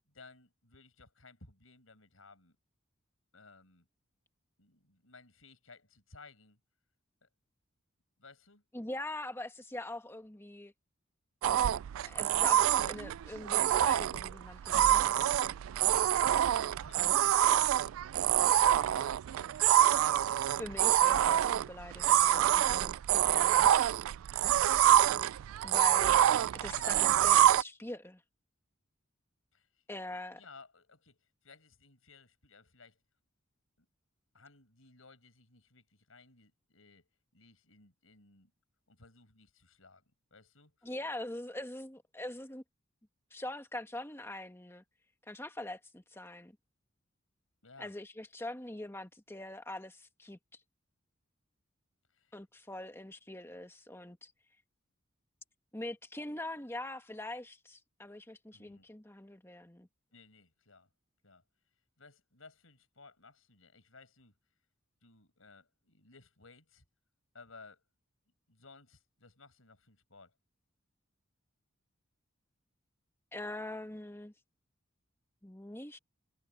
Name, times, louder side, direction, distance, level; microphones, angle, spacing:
voice 1, 0.1-2.6 3.3-3.9 4.6-6.6 7.2-7.3 8.2-8.7 16.5-19.6 25.2-25.8 29.5-29.8 30.3-33.0 33.8-33.9 34.3-38.5 38.9-40.0 40.3-40.9 47.6-48.0 52.1-52.4 58.5-58.9 60.1-60.9 61.2-61.4 62.0-64.4 65.0-66.8 67.3-67.8 68.5-70.3, left 3 dB, 85° left, 5.6 m, -58 dB
voice 2, 8.7-10.7 12.0-15.5 20.6-23.9 25.6-26.2 26.5-28.2 29.9-30.4 40.8-42.6 43.3-44.8 45.3-46.5 47.8-50.4 52.3-54.3 55.7-59.9 73.3-74.3 75.4-76.0, left 1 dB, 10° left, 1.5 m, -43 dB
sound 1, 11.4-27.6, right 11 dB, 90° right, 0.3 m, -26 dB
head